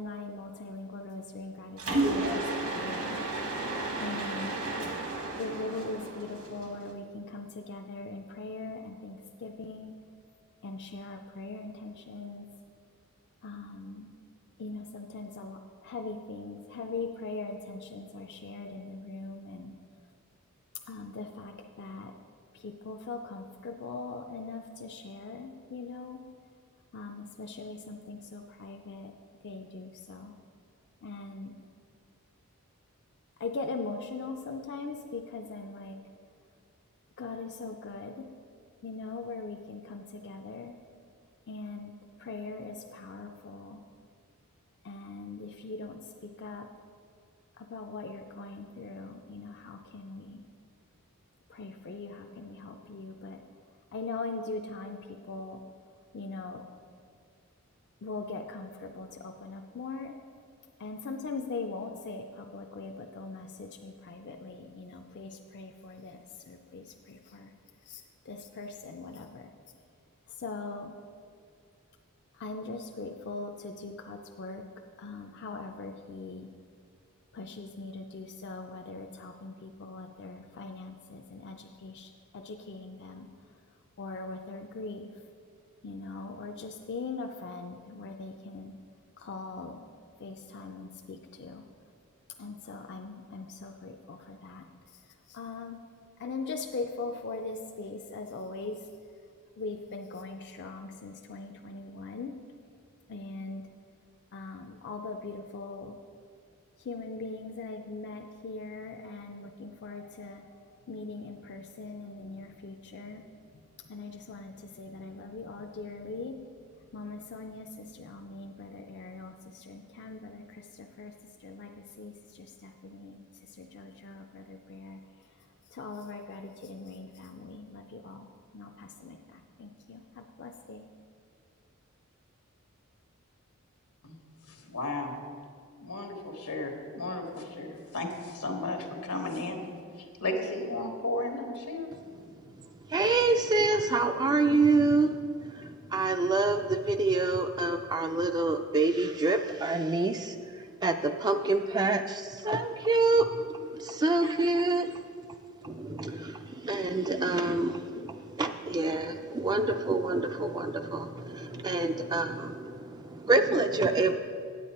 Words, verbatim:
My multilingual rosary and gratitude. It really is beautiful where we can come together in prayer and thanksgiving and share our prayer intentions. Um, you know, sometimes all heavy things, heavy prayer intentions are shared in the room, and um, the fact that people feel comfortable enough to share, you know, um, especially something so private, they do so. And I get emotional sometimes because I'm like, God is so good, you know, where we can come together, and prayer is powerful. And if you don't speak up about what you're going through, you know, how can we pray for you? How can we help you? But I know in due time, people, you know, will get comfortable to open up more. And sometimes they won't say it publicly, but they'll message me privately, you know, please pray for this, or please pray for this person, whatever. So I'm just grateful to do God's work, um, however He pushes me to do so, whether it's helping people with their finances and education, educating them, or with their grief, you know, or just being a friend where they can call, FaceTime, and speak to. And so I'm I'm so grateful for that. Um, and I'm just grateful for this space as always. We've been going strong since twenty twenty-one, and um, all the beautiful human beings that I've met here, and looking forward to meeting in person in the near future. And I just wanted to say that I love you all dearly. Mama Sonia, Sister Almeen, Brother Ariel, Sister Kim, Brother Christopher, Sister Legacy, Sister Stephanie, Sister Jojo, Brother Bear, to all of our Gratitude and Rain family. Love you all, and I'll pass the mic back. Thank you. Have a blessed day. Wow. Wonderful share. Wonderful share. Thank you so much for coming in. Legacy, you want to pour in that share? Hey sis, how are you? I love the video of our little baby Drip, our niece, at the pumpkin patch. So cute. So cute. And um, yeah, wonderful, wonderful, wonderful. And um, grateful that you're able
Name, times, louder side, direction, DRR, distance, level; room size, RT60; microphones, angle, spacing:
voice 1, 0.0-3.2 4.0-4.6 5.4-10.0 10.6-12.5 13.4-14.1 14.6-19.7 20.9-22.1 22.5-26.2 26.9-29.1 29.4-30.3 31.0-31.5 33.4-36.0 37.2-38.3 38.8-40.8 41.5-41.9 42.2-43.8 44.8-46.7 47.5-50.4 51.5-53.4 53.9-55.6 56.1-56.7 58.0-60.2 60.8-67.5 67.8-69.5 70.3-70.9 72.3-74.6 75.0-76.5 77.3-83.6 84.0-85.1 85.8-88.7 89.2-89.9 90.2-91.6 92.4-95.8 96.2-98.9 99.6-102.4 103.1-103.7 104.3-106.0 106.8-113.2 113.5-121.1 121.4-128.3 128.5-130.9, left 3 dB, 50° left, 3 dB, 0.4 m, -41 dB
Mechanisms, 1.8-6.9, right 2 dB, 60° right, 1.1 m, -33 dB
voice 2, 134.7-135.1 135.8-139.6 140.2-141.9, left 2 dB, 85° left, 3 dB, 1.3 m, -34 dB
voice 3, 142.9-154.9 155.7-164.1, right 3 dB, 20° right, 8 dB, 0.3 m, -27 dB
9.0 x 8.3 x 4.2 m, 2.2 s
head